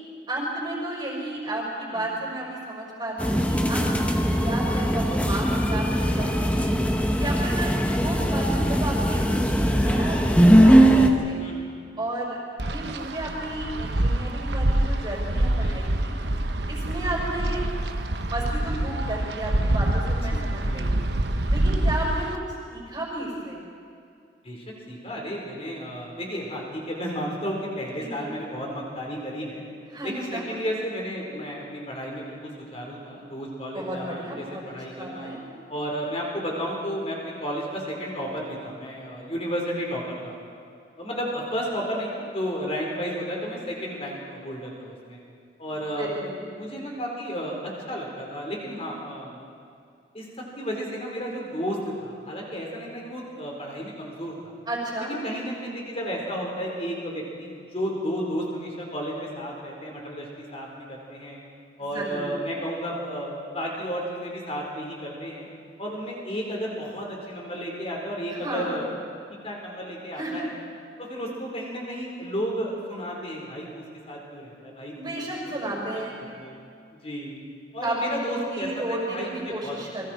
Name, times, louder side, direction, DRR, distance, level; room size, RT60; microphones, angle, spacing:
voice 1, 0.3-6.6 7.2-11.4 12.0-16.1 16.7-17.6 18.3-21.0 21.5-22.4 22.7-23.6 28.0-28.4 29.9-30.5 33.7-34.6 34.9-35.4 46.0-46.4 54.7-55.2 61.8-62.2 68.3-68.7 70.1-70.4 74.9-76.1 77.8-80.1, right 1 dB, 25° right, -3 dB, 5.5 m, -33 dB
sound 1, 3.2-11.1, equal, 5° left, 1.2 m, -20 dB
voice 2, 6.4-6.8 11.4-11.7 15.6-15.9 20.3-21.0 24.4-29.6 30.0-35.3 35.7-40.3 40.9-45.2 45.6-49.4 50.1-50.3 50.6-54.5 55.1-61.4 61.8-65.5 65.8-68.9 69.4-70.5 71.0-75.2 76.2-76.5 76.9-77.4 77.7-79.8, equal, 35° left, -1 dB, 4.7 m, -33 dB
Wind, 12.6-22.4, right 1 dB, 65° right, 1.1 m, -26 dB
29.0 x 23.0 x 4.7 m, 2.3 s
head